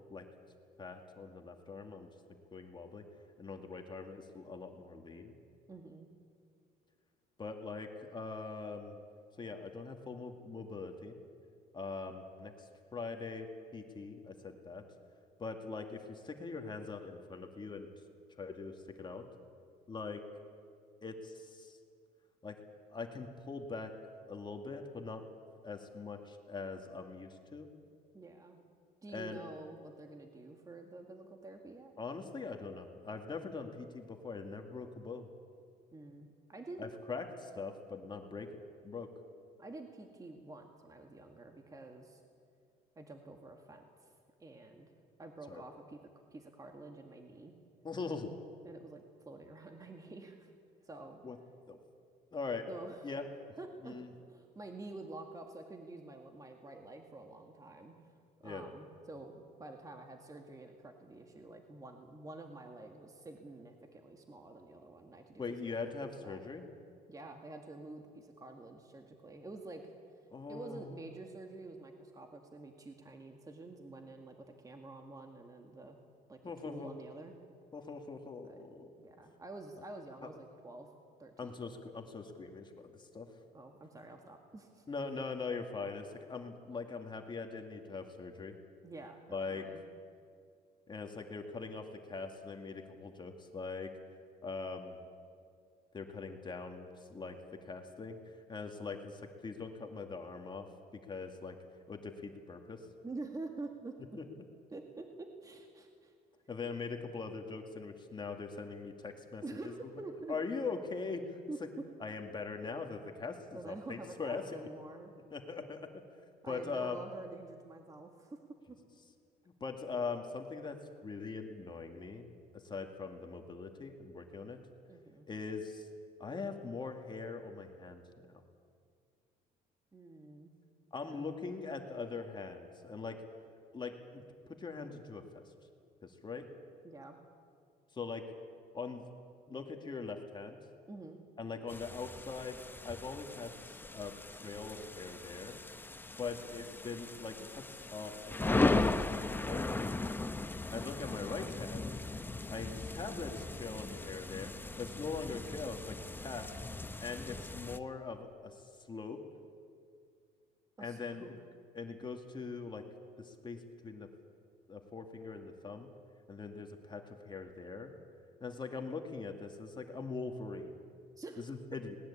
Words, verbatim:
like fat on the left arm. I'm just like going wobbly, and on the right arm it's a lot more lean. Mm-hmm. But like, um, so yeah, I don't have full mo mobility. Um, next Friday, P T, I said that. But like, if you stick your hands out in front of you and try to stick it out, like, it's, like, I can pull back a little bit, but not as much as I'm used to. Yeah. Do you and know what they're going to do for the physical therapy yet? Honestly, I don't know. I've never done P T before. I never broke a bone. Mm. I did. I've cracked stuff, but not break broke. I did P T once when I was younger because I jumped over a fence and I broke Sorry. off a piece of, piece of cartilage in my knee. And it was like floating around my knee. So. What the? All right. So, yeah. mm. My knee would lock up, so I couldn't use my my right leg for a long time. Yeah. Um, so by the time I had surgery and it corrected the issue, like one one of my legs was significantly smaller than the other one. And I had to do Wait, you had to have surgery? Yeah, they had to remove the piece of cartilage surgically. It was like, oh. it wasn't major surgery, it was microscopic, so they made two tiny incisions and went in like with a camera on one and then the like the tool on the other. But, yeah, I was I was young. I was like twelve, thirteen. I'm so I'm so squeamish about this stuff. Oh, I'm sorry. I'll stop. no, no, no. You're fine. It's like I'm like I'm happy I didn't need to have surgery. Yeah. Like, and it's like they were cutting off the cast, and they made a couple jokes like, um, they're cutting down like the casting, and it's like it's like please don't cut my the arm off because like it would defeat the purpose. And then I made a couple other jokes in which now they're sending me text messages. Like, are you okay? It's like, I am better now that the cast is off. Thanks for asking. But, I um, no longer danger to myself. But um, something that's really annoying me, aside from the mobility and working on it, mm-hmm. is I have more hair on my hand now. Mm. I'm looking at the other hands and like, like put your hand into a fist. Right? Yeah. So like on look at your left hand, mm-hmm. and like on the outside, I've always had a trail of hair there, but it's been like it cuts off. I look at my right hand, I have that trail of hair there, but it's no longer a trail, it's like a path, and it's more of a slope, a and slope. then and it goes to like the space between the a forefinger and the thumb, and then there's a patch of hair there. And it's like I'm looking at this, it's like I'm Wolverine. This is hideous.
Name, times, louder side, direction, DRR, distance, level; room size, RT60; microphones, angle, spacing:
voice 1, 0.8-2.1 2.5-3.0 3.4-5.3 7.4-9.0 9.4-11.1 11.7-14.8 15.4-17.9 18.4-19.2 19.9-20.2 21.0-21.8 22.4-22.6 22.9-23.9 24.3-25.2 25.6-27.7 29.1-29.4 32.0-35.3 36.8-38.5 38.8-39.1 45.5-45.6 47.8-48.3 51.2-51.4 51.7-51.8 52.3-52.7 53.0-53.2 53.8-54.1 58.4-58.7 65.4-66.6 70.3-71.0 76.4-76.9 77.7-78.9 80.2-80.3 81.4-83.3 84.9-88.6 89.3-89.6 90.9-93.9 94.4-95.0 95.9-98.2 98.5-101.5 101.9-102.8 104.2-104.3 106.5-109.7 110.3-111.4 112.0-114.6 115.3-115.8 116.5-117.0 119.6-120.8 121.0-122.3 122.5-124.6 125.3-125.9 126.2-128.0 128.3-128.4 130.9-133.2 133.7-135.4 136.0-136.5 137.9-138.2 138.7-139.1 139.5-140.6 141.4-142.6 142.8-145.6 146.2-149.1 149.4-149.7 150.7-151.9 152.5-154.5 154.8-156.5 157.0-159.2 160.8-161.4 161.7-162.8 163.2-164.1 164.7-165.9 166.3-167.9 168.4-170.7 171.5-172.0, left 4 dB, 25° left, 4 dB, 2.1 m, -42 dB
voice 2, 5.7-6.1 28.1-28.6 29.0-31.9 35.9-36.9 39.6-42.2 43.0-44.1 44.4-44.9 45.2-46.0 46.3-47.5 48.6-50.5 50.8-51.2 52.7-53.1 53.6-57.9 58.4-65.4 65.8-66.4 67.1-69.9 70.5-76.0 76.3-77.3 78.4-78.6 79.0-80.9 81.2-81.5 83.5-84.9 88.8-89.8 103.0-103.9 104.7-106.1 109.4-110.4 111.5-111.6 113.5-115.1 116.4-118.4 124.9-125.3 129.9-130.5 136.8-137.2 140.9-141.2 149.2-149.5 160.8-161.3 171.2-171.4, right 2 dB, 20° right, 4 dB, 2.0 m, -48 dB
sound 1, 141.7-157.8, left 2 dB, 10° left, 0.8 m, -37 dB
20.0 x 19.5 x 8.5 m, 2.2 s
cardioid pair, 110°, 17 cm